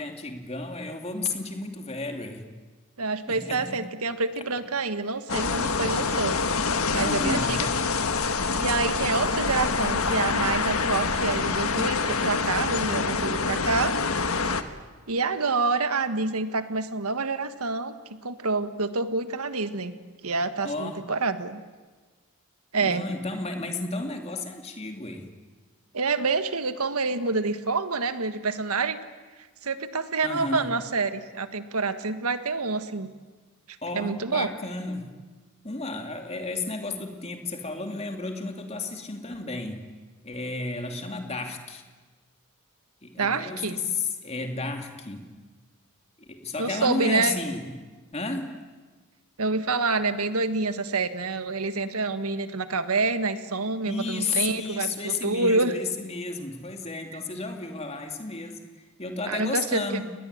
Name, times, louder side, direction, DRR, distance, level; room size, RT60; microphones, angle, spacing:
voice 1, 0.0-2.5 3.3-3.8 7.0-7.7 20.6-21.0 22.8-25.3 30.2-30.7 33.8-35.1 35.6-39.9 40.2-41.8 43.0-45.3 46.2-47.7 48.1-48.6 53.8-58.6 59.0-60.1, left 3 dB, 30° left, 4 dB, 2.6 m, -32 dB
voice 2, 3.0-6.3 6.9-7.6 8.5-13.9 15.1-17.9 18.2-19.9 20.2-21.6 22.7-23.0 25.9-29.0 29.6-33.1 33.9-34.5 43.2-43.8 46.6-47.4 49.4-55.7 59.3-60.1, right 3 dB, 80° right, 10 dB, 1.6 m, -27 dB
sound 1, 5.3-14.6, left 4 dB, 75° left, 1.5 m, -26 dB
29.5 x 20.0 x 9.5 m, 1.4 s
head